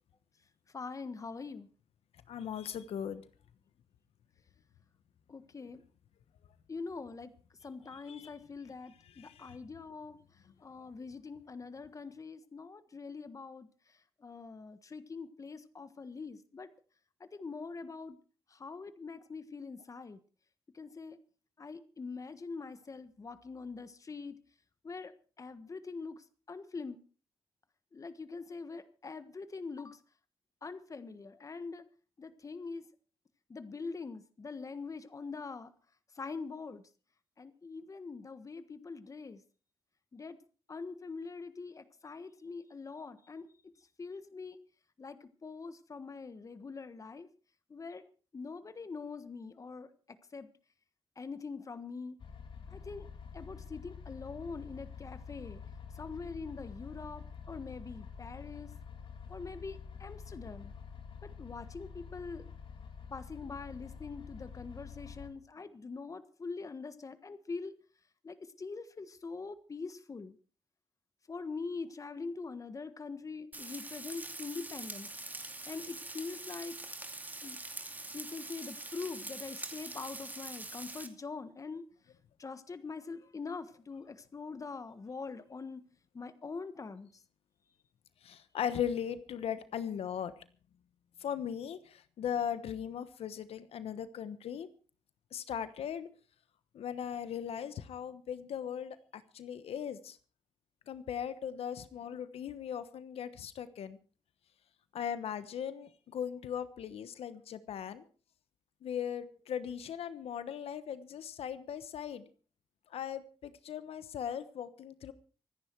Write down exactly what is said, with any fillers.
Fine, how are you? I'm also good. Okay, you know, like sometimes I feel that the idea of uh, visiting another country is not really about uh, tricking place off a list, but I think more about how it makes me feel inside. You can say, I imagine myself walking on the street where everything looks unfam- like you can say where everything looks unfamiliar, and the thing is, the buildings, the language on the signboards, and even the way people dress, that unfamiliarity excites me a lot, and it feels me like a pause from my regular life where nobody knows me or accept anything from me. I think about sitting alone in a cafe somewhere in the Europe, or maybe Paris, or maybe Amsterdam, but watching people passing by, listening to the conversations I do not fully understand, and feel like still feel so peaceful. For me, traveling to another country represents independence, and it feels like, you can say, the proof that I step out of my comfort zone and trusted myself enough to explore the world on my own terms. I relate to that a lot. For me, the dream of visiting another country started when I realized how big the world actually is compared to the small routine we often get stuck in. I imagine going to a place like Japan where tradition and modern life exist side by side. I picture myself walking through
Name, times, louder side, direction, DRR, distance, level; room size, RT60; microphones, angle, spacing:
voice 1, 0.7-1.7 5.3-5.8 6.7-7.3 7.6-16.7 17.2-18.2 18.5-20.2 20.7-21.2 21.6-24.4 24.8-27.0 27.9-30.0 30.6-31.9 32.2-32.9 33.5-35.7 36.1-36.8 37.4-39.4 40.1-40.4 40.7-44.6 45.0-47.3 47.7-48.0 48.3-50.5 51.2-52.2 52.7-53.1 53.3-55.6 55.9-58.7 59.3-60.7 61.2-62.4 63.1-67.7 68.2-70.4 71.3-75.1 75.6-76.8 77.4-77.6 78.1-81.8 82.4-85.9 86.1-87.2, left 4 dB, 35° left, 12 dB, 1.4 m, -44 dB
voice 2, 2.3-3.2 8.1-8.2 9.2-9.6 88.2-90.3 91.2-94.7 95.3-96.1 96.7-100.2 100.9-104.0 104.9-108.0 108.8-112.3 112.9-115.1, left 8 dB, 85° left, 13 dB, 1.1 m, -38 dB
sound 1, 52.2-65.3, left 6 dB, 60° left, 2.8 m, -47 dB
Frying (food), 73.5-81.1, right 2 dB, 15° right, 2.6 m, -44 dB
25.0 x 10.5 x 4.6 m, 0.39 s
cardioid pair, 110°, 10 cm